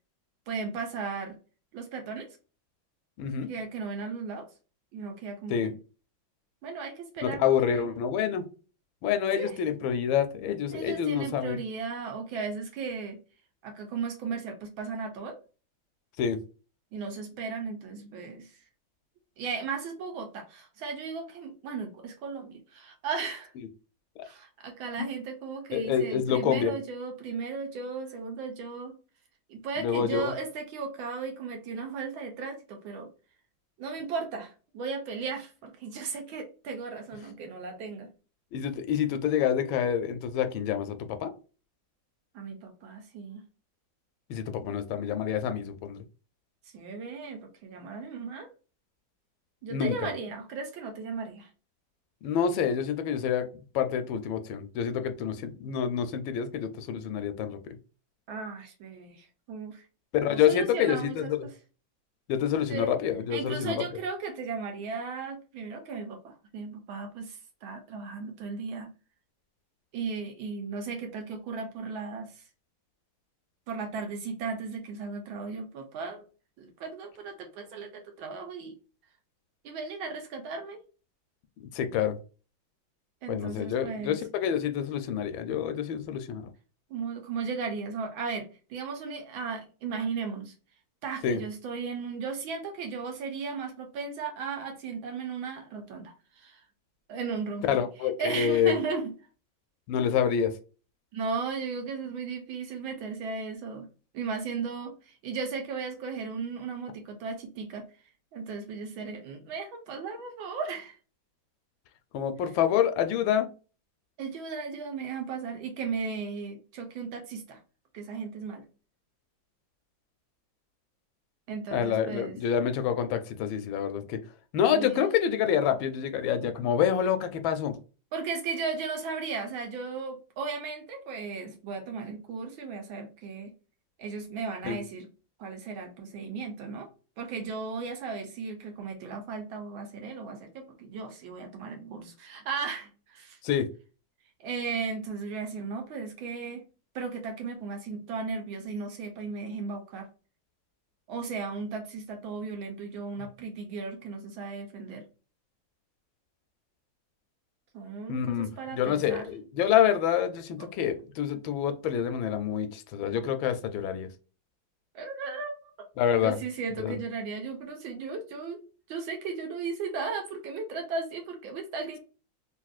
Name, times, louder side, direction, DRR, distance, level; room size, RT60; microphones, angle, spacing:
voice 1, 0.5-1.3 1.7-2.4 3.5-4.5 4.9-5.7 6.6-7.9 9.4-9.6 10.7-13.2 13.6-15.4 16.9-18.5 19.4-23.5 24.2-29.0 29.5-33.1 33.8-38.1 42.3-43.5 46.7-48.5 49.6-51.5 58.3-59.8 60.3-61.5 62.7-62.9 63.3-68.9 69.9-72.3 73.7-76.2 76.6-78.8 79.6-80.8 83.2-84.3 86.9-90.5 91.0-96.6 97.1-97.9 98.2-99.1 101.1-103.9 104.1-107.9 108.3-111.0 114.2-117.6 117.9-118.7 121.5-122.4 124.6-125.0 128.1-133.5 134.0-135.1 135.4-136.9 137.2-143.4 144.4-146.6 147.0-150.1 151.1-155.0 157.7-159.3 160.6-160.7 165.0-165.7 166.2-168.6 168.9-172.0, right 5 dB, 85° right, 4 dB, 1.6 m, -36 dB
voice 2, 3.2-3.5 5.5-5.7 7.2-8.4 9.0-11.6 16.2-16.4 24.2-24.3 25.0-25.1 25.7-26.7 29.8-30.3 38.5-41.3 44.3-46.0 49.7-50.0 52.2-53.5 53.7-57.6 60.1-61.4 62.3-63.8 81.7-82.2 83.3-86.5 91.2-91.4 97.7-98.7 99.9-100.5 112.1-113.5 121.7-124.2 124.5-127.8 134.6-134.8 143.4-143.7 158.1-164.1 166.0-166.4 166.8-167.0, left 8 dB, 80° left, 9 dB, 1.3 m, -27 dB
3.5 x 2.6 x 2.4 m, 0.34 s
omnidirectional pair, 2.1 m